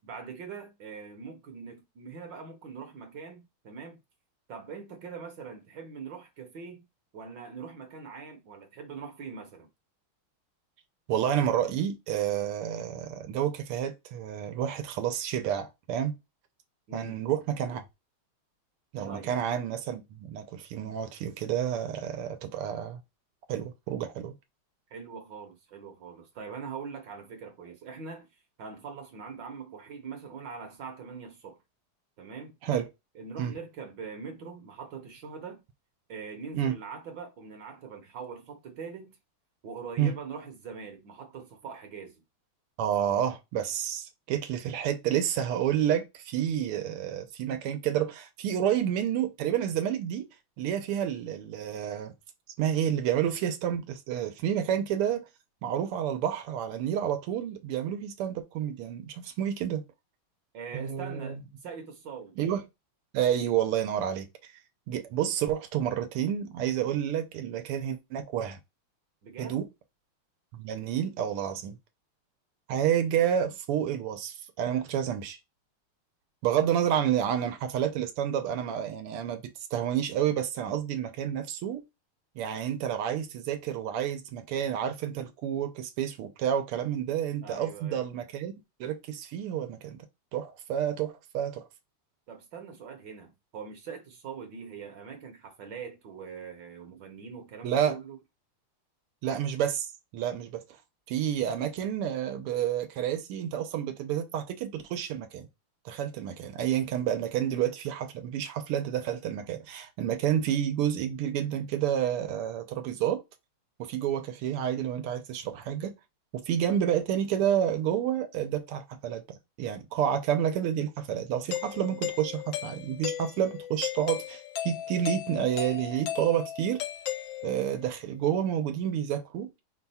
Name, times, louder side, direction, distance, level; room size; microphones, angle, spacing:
voice 1, 0.0-4.0 4.5-6.9 7.1-9.7 16.9-17.3 19.1-19.4 24.9-28.3 28.6-31.6 32.2-32.6 33.1-35.6 36.1-39.2 39.6-42.1 60.5-62.4 69.2-69.6 87.4-88.1 92.3-98.2, right 6 dB, 60° right, 1.4 m, -42 dB
voice 2, 11.1-16.2 16.9-17.8 18.9-23.0 23.5-24.3 32.6-32.9 33.4-33.5 36.5-36.8 40.0-40.1 42.8-50.3 50.6-52.1 52.6-55.2 55.6-59.8 60.7-61.4 62.4-62.6 63.1-64.3 64.9-68.6 69.4-69.7 70.5-71.8 72.7-75.4 76.4-81.8 82.4-88.5 88.8-90.0 90.3-91.6 97.6-98.0 99.2-99.9 100.1-100.6 101.1-105.5 105.8-113.2 113.8-115.9 116.3-126.8 127.4-129.5, right 10 dB, 85° right, 1.7 m, -29 dB
Doorbell, 121.5-127.8, left 10 dB, 70° left, 1.3 m, -36 dB
5.4 x 2.3 x 4.1 m
omnidirectional pair, 2.4 m